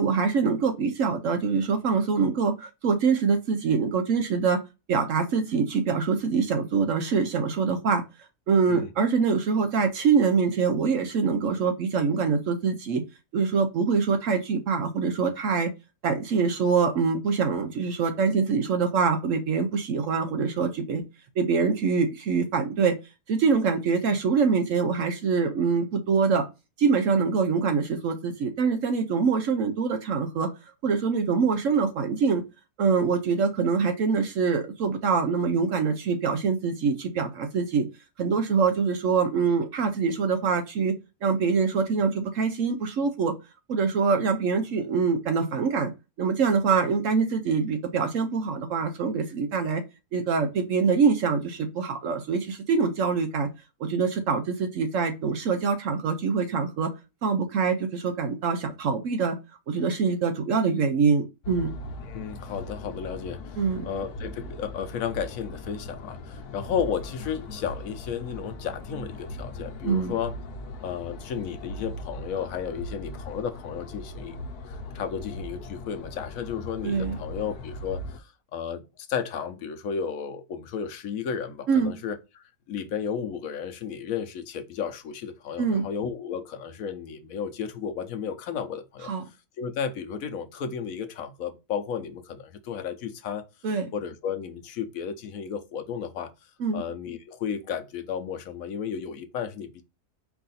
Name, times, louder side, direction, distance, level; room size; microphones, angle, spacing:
voice 1, 0.0-4.6 4.9-8.0 8.5-13.0 13.3-15.7 16.0-21.0 21.4-22.9 23.3-26.5 26.8-30.5 30.8-32.4 32.8-37.9 38.2-40.9 41.2-43.3 43.7-45.9 46.2-49.8 50.1-53.5 53.8-56.9 57.2-59.4 59.7-61.7 63.6-63.9 69.8-70.1 76.8-77.2 81.7-81.9 85.6-85.9 89.1-89.2 93.6-93.9 96.6-96.8, right 5 dB, 65° right, 0.9 m, -24 dB
sound 1, 61.4-78.2, left 2 dB, 85° left, 1.2 m, -39 dB
voice 2, 62.1-70.4 70.8-74.4 74.6-93.4 93.9-96.3 96.7-99.8, left 7 dB, 65° left, 1.1 m, -33 dB
4.7 x 2.6 x 4.0 m
omnidirectional pair, 1.6 m